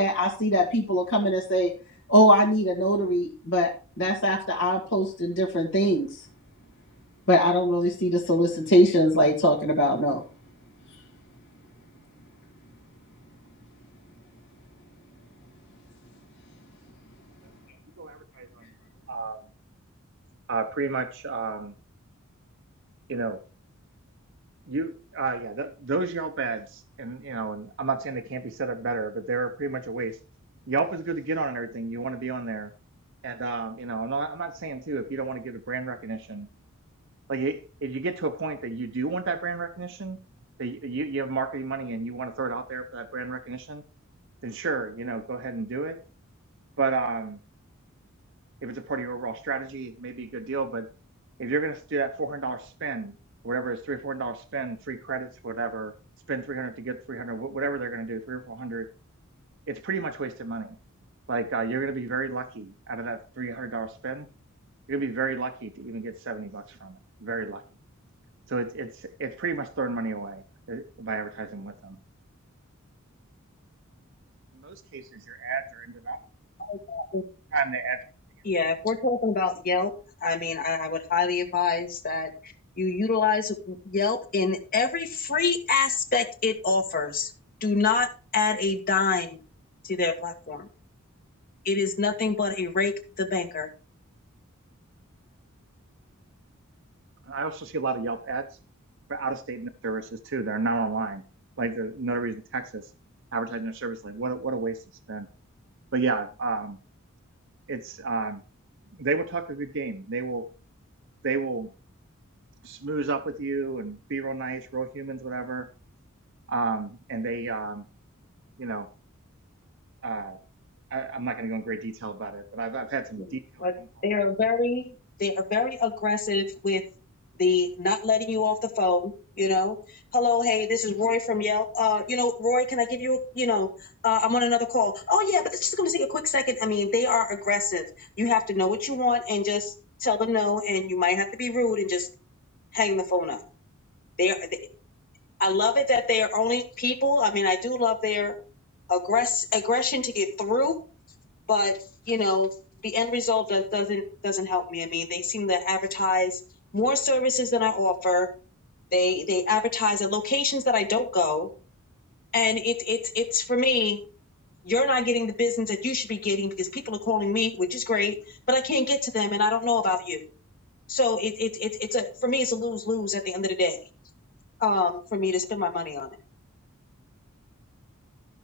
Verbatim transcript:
I see that people will come in and say, oh, I need a notary, but that's after I post in different things. But I don't really see the solicitations like talking about no. Uh, pretty much, um, you know, you, uh, yeah, th those Yelp ads, and, you know, and I'm not saying they can't be set up better, but they're pretty much a waste. Yelp is good to get on and everything. You want to be on there. And, um, you know, I'm not, I'm not saying, too, if you don't want to give the brand recognition, like, it, if you get to a point that you do want that brand recognition, that you, you have marketing money and you want to throw it out there for that brand recognition, then sure, you know, go ahead and do it. But, um, if it's a part of your overall strategy, it may be a good deal. But if you're going to do that four hundred dollar spend, whatever it is, three or four hundred dollar spend, free credits, whatever, spend three hundred to get three hundred, whatever they're going to do, three or four hundred, it's pretty much wasted money. Like uh, you're going to be very lucky out of that three hundred dollar spend. You're going to be very lucky to even get seventy bucks from it. Very lucky. So it's it's it's pretty much throwing money away by advertising with them. In most cases, your ads are in development. And the ads. Yeah, if we're talking about Yelp, I mean, I, I would highly advise that you utilize Yelp in every free aspect it offers. Do not add a dime to their platform. It is nothing but a rake the banker. I also see a lot of Yelp ads for out-of-state services too. They're not online, like the notaries in Texas advertising their service. Like, what a, what a waste of spend. But yeah. Um, It's um, they will talk a good game. They will they will smooth up with you and be real nice, real humans, whatever. Um, and they, um, you know, uh, I, I'm not going to go in great detail about it, but I've, I've had some detail. But they are very they are very aggressive with the not letting you off the phone. You know, hello, hey, this is Roy from Yelp. Uh, you know, Roy, can I give you, you know, uh, I'm on another call. Oh, yeah, but it's just going to take a quick second. I mean, they are aggressive. You have to know what you want and just tell them no, and you might have to be rude and just hang the phone up. They are, they, I love it that they are only people. I mean, I do love their aggress aggression to get through, but, you know, the end result does, doesn't, doesn't help me. I mean, they seem to advertise more services than I offer. They they advertise at locations that I don't go, and it's it's it's for me. You're not getting the business that you should be getting because people are calling me, which is great, but I can't get to them, and I don't know about you. So it it, it it's a for me it's a lose lose at the end of the day, um, for me to spend my money on it.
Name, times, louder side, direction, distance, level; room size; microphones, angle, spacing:
voice 1, 0.0-1.7 2.1-3.7 4.0-6.1 7.3-10.2, equal, 60° left, 1.9 m, -22 dB
voice 2, 18.0-18.6 19.1-19.4 20.5-21.7 23.1-23.4 24.7-30.2 30.7-32.7 33.2-36.5 37.3-40.2 40.6-43.8 44.4-46.0 46.8-47.4 48.6-50.9 51.4-53.1 53.4-55.9 56.3-58.9 59.7-60.8 61.3-64.3 64.9-67.6 68.5-72.0 74.6-76.2 77.5-78.0 97.3-98.6 99.1-101.2 101.6-102.9 103.3-105.3 105.9-106.8 107.7-108.4 109.0-110.5 111.2-111.7 112.6-115.7 116.5-117.9 118.6-118.9 120.0-120.4 120.9-123.6, right 3 dB, 60° right, 0.8 m, -31 dB
voice 3, 76.6-77.2 78.4-79.9 80.2-82.3 82.8-87.3 87.6-89.4 89.8-90.7 91.6-93.7 123.6-123.7 124.0-124.9 125.2-126.8 127.4-129.8 130.1-133.7 134.0-139.7 140.0-142.1 142.7-143.4 144.2-144.5 145.4-148.3 148.9-150.8 151.5-151.8 152.1-152.5 152.8-156.4 156.7-158.3 158.9-161.5 162.3-164.0 164.6-168.1 168.5-170.2 170.9-173.8 174.6-176.1, left 3 dB, 45° left, 1.7 m, -25 dB
14.0 x 6.1 x 4.8 m
head